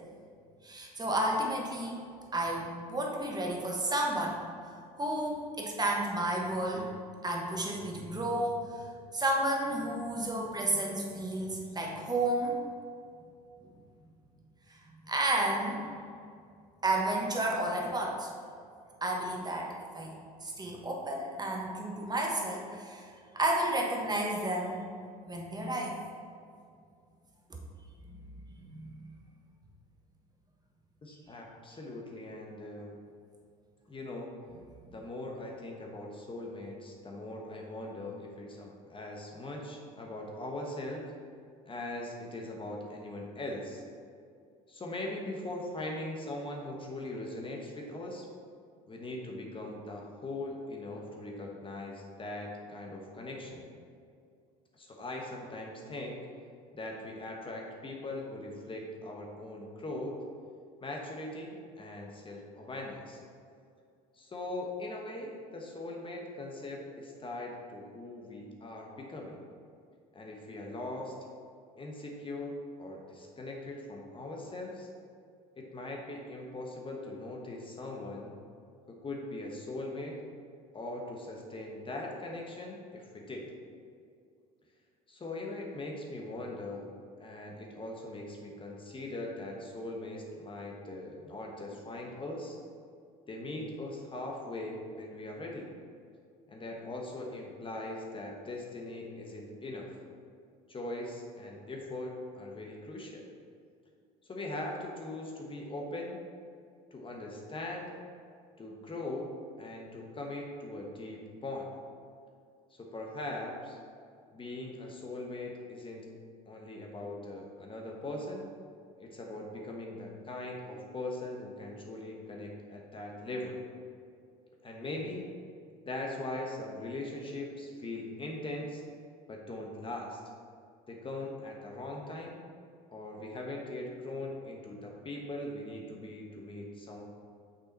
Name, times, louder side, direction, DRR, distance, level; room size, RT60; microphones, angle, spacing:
voice 1, 0.6-2.0 2.3-4.4 5.0-6.9 7.2-8.8 9.1-12.6 14.7-15.8 16.8-18.3 19.0-19.7 19.9-20.1 20.4-23.1 23.3-24.8 25.2-26.0 28.1-28.2 28.6-29.2, right 1 dB, 20° right, -1 dB, 1.4 m, -32 dB
voice 2, 31.0-32.9 33.9-34.3 34.9-41.0 41.7-43.8 44.7-48.3 48.9-53.7 54.7-56.2 56.7-60.2 60.8-63.2 64.1-69.4 70.1-71.1 71.8-74.9 75.6-78.3 78.9-80.1 80.7-83.5 85.1-86.8 87.2-92.6 93.3-95.7 96.5-99.9 100.7-103.3 104.3-106.2 106.9-107.9 108.6-109.3 109.6-111.7 112.8-113.8 114.3-116.1 116.5-118.5 119.0-123.6 124.6-125.3 125.8-128.8 129.3-130.2 130.9-132.4 132.9-137.0, left 2 dB, 25° left, 0 dB, 1.2 m, -40 dB
6.3 x 5.6 x 4.1 m, 2.3 s
hypercardioid pair, 75°, 20 cm